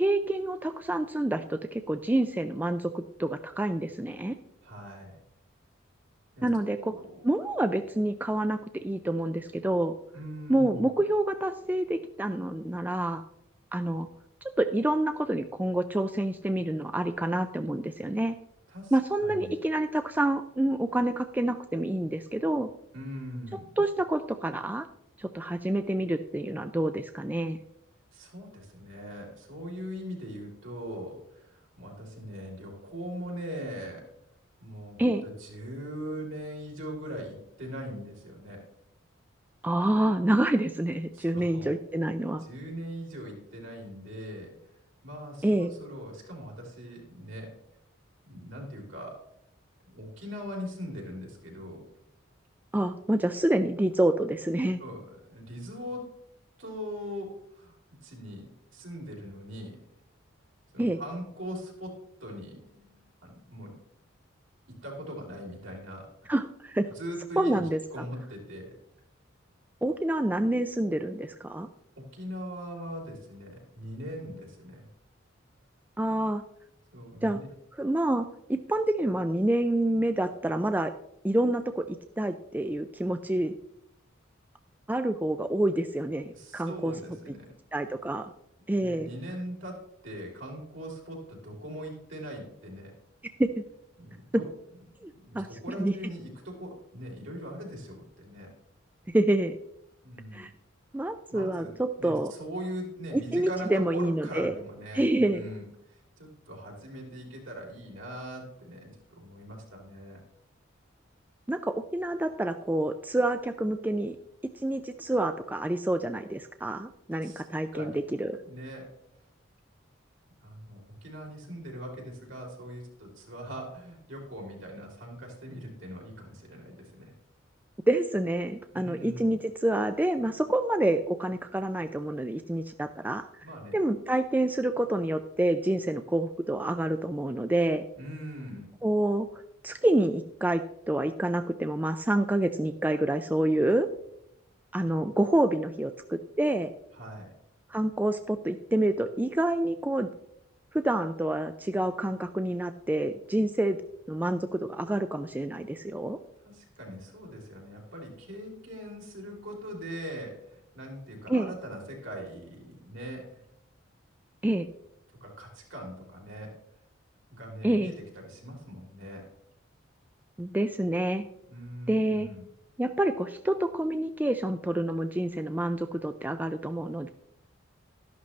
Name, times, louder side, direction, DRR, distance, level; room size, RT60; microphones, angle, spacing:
voice 1, 0.0-4.4 6.4-7.0 7.2-9.9 10.5-13.2 13.7-14.1 14.6-18.3 18.9-22.7 23.8-24.9 25.2-27.6 35.0-35.2 39.6-42.4 45.4-45.7 52.7-54.8 60.8-61.0 66.3-66.9 67.4-67.8 69.8-71.7 76.0-76.4 77.2-77.4 77.8-80.9 81.2-81.9 82.2-83.5 84.9-86.9 87.7-88.3 88.7-89.1 93.4-93.6 95.0-95.5 95.8-95.9 99.1-99.6 100.3-100.5 100.9-102.3 103.1-104.6 104.9-105.5 111.5-114.2 114.6-118.4 127.9-133.3 133.7-137.9 138.8-143.9 144.7-146.7 147.7-150.1 150.7-153.8 154.1-156.2 161.3-161.5 164.4-164.7 167.6-167.9 170.4-171.3 171.9-172.3 172.8-177.1, right 1 dB, 10° right, 8 dB, 0.3 m, -27 dB
voice 2, 4.6-5.2 6.4-7.2 10.1-10.9 18.7-19.5 22.9-23.6 28.1-34.1 34.6-38.6 41.1-41.7 42.4-47.5 48.2-49.2 49.8-51.8 54.8-56.1 56.6-59.8 60.7-63.7 64.7-66.3 66.9-67.6 67.9-68.7 71.9-74.9 76.9-77.5 86.3-87.5 87.8-87.9 88.8-92.9 94.0-94.5 95.1-98.5 100.0-100.5 101.3-110.2 117.1-117.4 117.7-118.9 120.4-127.1 128.7-129.3 133.4-133.8 138.0-138.8 146.9-147.3 156.4-163.4 165.2-166.6 167.3-169.2 171.5-172.4, equal, 75° right, -1 dB, 3.5 m, -41 dB
13.0 x 11.0 x 3.2 m, 0.79 s
head